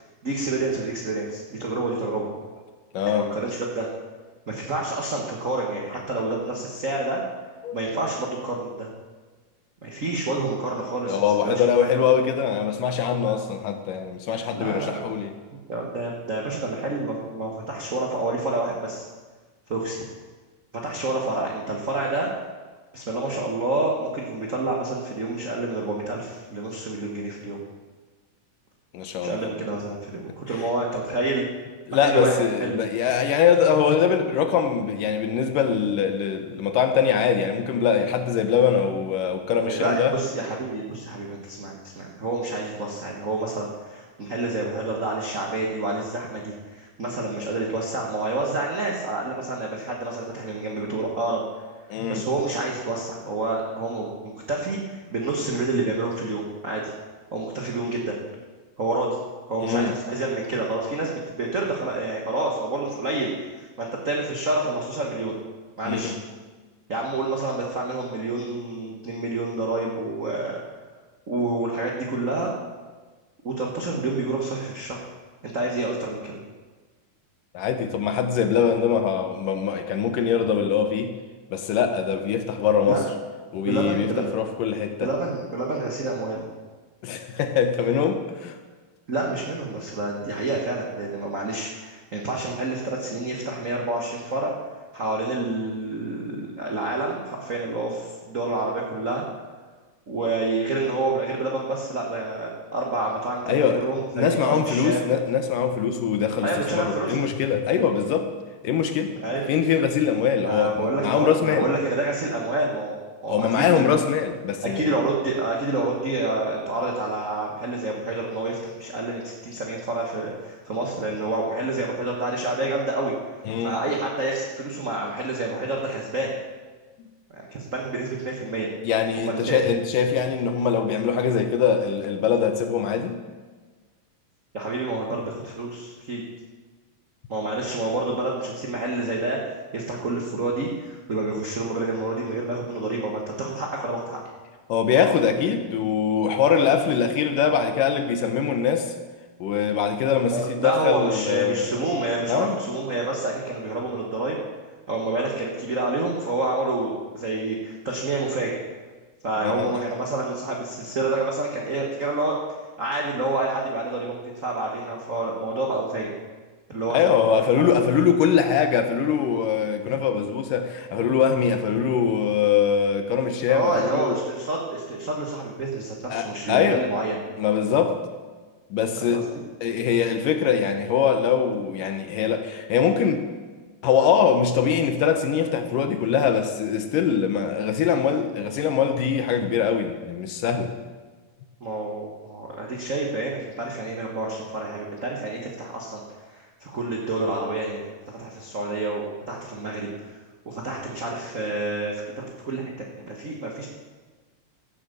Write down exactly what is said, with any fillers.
دي اكسبيرينس ودي اكسبيرينس، دي تجربه ودي تجربه. ما اه تقارنش ده بده. ما ينفعش اصلا تقارن، يعني حتى لو ده نفس السعر ده ما ينفعش برضه تقارن ده. ما فيش وجه مقارنه خالص يا ابو اصلا، حميد، مش ده حلو قوي كده، انا ما بسمعش عنه اصلا حتى، يعني ما بسمعش حد بيرشحه لي. ده ده ده يا باشا، ده محل ما ما فتحش ولا فرع، هو ليه فرع واحد بس في روكسي. ما فتحش ولا فرع. انت الفرع ده بسم الله ما شاء الله ممكن يكون بيطلع مثلا في اليوم مش اقل من أربعمية ألف لنص مليون جنيه في اليوم. ما شاء مش اقل من الله. كده مثلا في اليوم، من كتر ما هو انت متخيل لا محل بس واحد ب- حلو. يعني ده- هو ده رقم يعني بالنسبه ل- ل- لمطاعم تانية عادي، يعني ممكن بلا حد زي بلبن او او كرم الشام لا ده. بص يا حبيبي، بص يا حبيبي، انت اسمعني اسمعني، هو مش عايز يتوسع. يعني هو مثلا محل زي ابو هيدر ده عليه الشعبيه دي وعليه الزحمه دي، مثلا مش قادر يتوسع. ما هو هيوزع الناس على الاقل، مثلا يبقى في حد مثلا فاتح من جنب بيته اقرب. بس امم هو مش عايز يتوسع. هو هو مكتفي بالنص مليون اللي بيعملهم في اليوم عادي. هو مكتفي بيهم جدا. هو راضي. هو مش عايز امم ازيد من كده. خلاص في ناس بت- بترضى خلا- يعني خلاص، هو برضه مش قليل. ما انت بتعمل في الشهر خمستاشر مليون، معلش. امم يا عم قول مثلا بدفع منهم مليون اتنين مليون ضرايب و... و- والحاجات دي كلها، و13 مليون بيجوا لك صافي في الشهر. انت عايز ايه اكتر من كده؟ عادي. طب ما حد زي بلبن ده ما ما- ما- كان ممكن يرضى باللي هو فيه، بس لا ده بيفتح بره مصر لا، بلبن وبيفتح فروع بلبن في كل حته. بلبن بلبن غسيل اموال. انت منهم؟ لا مش منهم، بس ده دي حقيقه فعلا. لان ما- معلش، ما ينفعش محل في ثلاث سنين يفتح مية وأربعة وعشرين فرع حوالين ال- العالم حرفيا، اللي هو في الدول العربيه كلها. وغير ان هو غير بلبن بس، لا ده اربع مطاعم تانيين ايوه، غيرهم ناس زي معاهم طرف فلوس، الشام. نا- ناس معاهم فلوس ودخلوا ايوه بتشغل استثمار، ايه فلوسهم. المشكله؟ ايوه بالظبط، ايه المشكله؟ ايوه، فين فين غسيل الاموال؟ ما هو بقول لك معاهم اهو، راس ما انا بقول لك مال. ان ده غسيل اموال. ما هو ما هو هما اكيد معاهم راس ال... مال بس اكيد م... العروض دي اكيد العروض دي اتعرضت على محل زي ابو حيدر ان هو يفتح مش اقل من ستين سبعين فرع في في مصر. لان هو محل زي ابو حيدر ده عليه شعبيه جامده قوي. مم. فاي حد هيكسب فلوسه مع محل زي ابو حيدر ده كسبان. يعني كسبان بنسبه مية في المية. يعني هما انت شايف انت التاني. شايف يعني ان هم لو بيعملوا حاجه زي كده ال- البلد هتسيبهم عادي؟ يا حبيبي ما هو البلد بياخد فلوس اكيد. ما هو معلش، ما هو برضه البلد مش هتسيب محل زي ده يفتح كل الفروع دي ويبقى بيخش له مبالغ المره دي من غير ما ياخد منه ضريبه. ما انت بتاخد حقك ولا باخد حقك؟ هو بياخد اكيد، وحوار القفل الاخير ده بعد كده قال لك بيسمموا الناس، وبعد كده لما السيسي لا هو اتدخل. مش مش سموم، هي مش علاقه اه. بسموم. هي بس اكيد كانوا بيهربوا من الضرايب او المبيعات كانت كبيره عليهم، فهو عملوا زي تشميع مفاجئ. فهم اه. كانوا مثلا صاحب السلسله ده مثلا كان ايه الفكره، اللي هو عادي اللي هو اي حد يبقى عليه ضريبه ممكن يدفع بعدين، فالموضوع بقى مفاجئ. اللي هو ايوه، هو قفلوا له قفلوا له كل حاجه، قفلوا له آه، كنافه وبسبوسه، قفلوا له وهمي، قفلوا له آه، كرم الشام، اه اللي قفلوا هو له. استقصاد استقصاد لصاحب البيزنس ذات نفسه، مش لمحل ايوه، معين. ما بالظبط. بس فاهم قصدي؟ هي الفكره، يعني هو لو يعني هي لا هي ممكن، هو اه مش طبيعي ان في ثلاث سنين يفتح الفروع دي كلها، بس ستيل غسيل اموال، غسيل اموال دي حاجه كبيره قوي، مش سهله. ما هو ما هو اديك شايف بعينك. انت عارف يعني ايه مية وأربعة وعشرين فرع يا حبيبي؟ انت عارف يعني ايه تفتح اصلا في كل الدول العربيه؟ يعني انت فتحت في السعوديه وفتحت في المغرب وفتحت مش عارف آه، في في كل حته. انت في ما فيش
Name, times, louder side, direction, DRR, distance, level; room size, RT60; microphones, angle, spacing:
voice 1, 0.2-2.3 3.0-3.9 4.5-7.2 7.7-8.9 9.8-11.7 12.0-12.1 13.3-13.4 14.5-15.1 15.7-19.1 19.7-20.0 20.8-22.3 22.9-27.6 29.2-31.5 32.0-32.8 39.7-51.4 51.9-56.9 57.3-58.2 58.8-59.2 59.5-65.3 65.8-66.1 66.9-70.6 71.3-72.5 73.4-75.0 75.4-76.4 82.9-83.1 83.7-84.2 85.0-86.4 89.1-94.5 94.9-99.3 100.1-105.1 106.4-107.2 109.1-109.5 110.4-113.9 114.6-126.3 127.3-128.7 129.2-129.6 134.5-136.2 137.3-139.4 139.7-144.2 150.3-154.4 154.9-158.6 159.2-162.4 162.8-166.1 166.7-167.0 167.3-167.4 173.5-177.2 179.1-179.4 191.6-196.0 196.3-200.2 200.4-202.7 203.1-203.7, right 2 dB, 60° right, -1 dB, 0.8 m, -28 dB
voice 2, 2.9-3.3 7.6-7.8 11.1-15.3 28.9-29.5 31.9-40.1 51.9-52.2 59.6-59.9 65.9-66.2 77.5-81.1 81.5-83.0 83.5-85.1 87.0-88.6 103.5-103.8 104.1-108.3 108.6-109.1 109.5-111.7 113.3-114.9 123.5-123.8 128.8-133.2 144.7-148.9 149.4-151.7 152.3-152.6 159.4-159.7 166.9-174.2 176.1-176.9 177.4-178.0 178.7-179.2 179.6-183.3 183.8-190.7, left 8 dB, 80° left, 7 dB, 2.6 m, -22 dB
15.5 x 7.7 x 6.7 m, 1.4 s
omnidirectional pair, 3.8 m